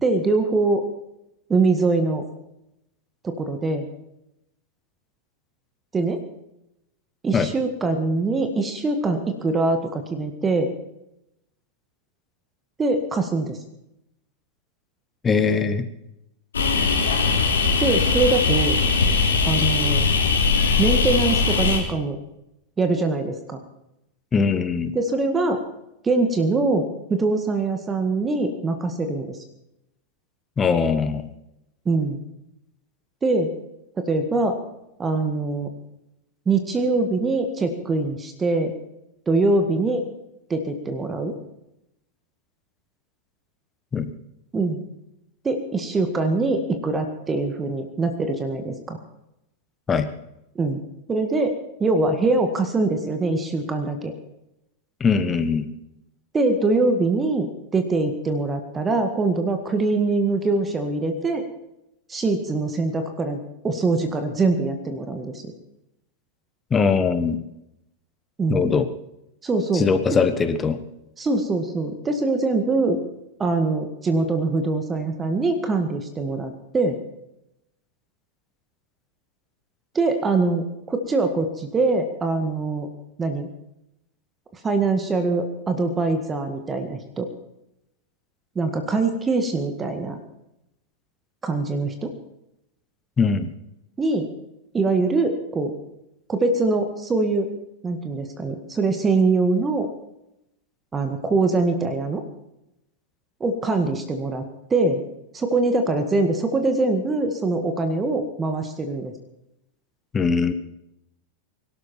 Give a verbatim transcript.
で、両方海沿いのところで、でね、一はい。週間に、一週間いくらとか決めて、で、貸すんです。えで、それだと、あの、メンテナンスとかなんかもやるじゃないですか。ー、うん。で、それは現地の不動産屋さんに任せるんです。ああ、うん。で、例えば、あの、日曜日にチェックインして、土曜日に出てってもらう。うん。うん。で、一週間にいくらっていう風になってるじゃないですか。はい。うん。それで、要は部屋を貸すんですよね、一週間だけ。うんうん。で、土曜日に出て行ってもらったら、今度はクリーニング業者を入れて、シーツの洗濯からお掃除から全部やってもらうんですよ。ああ、うなるほん。ど。そう自動化そう。されで、てると。そうそうそう。で、それを全部、あの、地元の不動産屋さんに管理してもらって、で、あの、こっちはこっちで、あの、何ファイナンシャルアドバイザーみたいな人、なんか会計士みたいな感じの人うん。に、いわゆる、こう、個別の、そういう、なんていうんですかね、それ専用の、あの、口座みたいなのを管理してもらって、そこにだから全部、そこで全部そのお金を回してるんです。うん。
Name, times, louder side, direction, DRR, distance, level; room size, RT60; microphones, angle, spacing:
voice 1, 0.0-0.8 1.5-2.2 3.2-3.9 5.9-6.2 7.2-10.7 12.8-13.6 17.8-18.8 19.4-20.1 20.8-22.2 22.8-23.6 24.9-25.6 26.0-29.4 31.9-32.2 33.2-33.5 34.0-34.6 35.0-35.7 36.5-38.7 39.3-40.0 40.5-41.4 44.5-44.8 45.4-49.0 50.6-50.8 51.1-54.1 56.3-57.5 57.7-61.4 62.1-65.5 68.4-68.7 69.4-70.2 71.2-73.0 73.4-77.0 79.9-82.9 83.2-83.5 84.6-87.3 88.6-90.2 91.4-92.1 94.0-94.3 94.7-95.7 96.3-97.5 97.8-99.9 100.9-102.2 103.4-104.4 104.7-105.0 105.3-109.1, right 3 dB, 15° right, 7 dB, 1.9 m, -23 dB
voice 2, 15.2-15.9 24.3-24.9 30.6-31.3 43.9-44.1 49.9-50.1 55.0-55.7 66.7-67.4 68.5-68.9 69.7-70.8 93.2-93.5 110.1-110.5, left 5 dB, 20° left, 11 dB, 1.4 m, -21 dB
sound 1, 16.5-21.8, left 4 dB, 70° left, 3.1 m, -20 dB
24.0 x 12.5 x 4.5 m, 0.85 s
figure-of-eight pair, 90°, 0 cm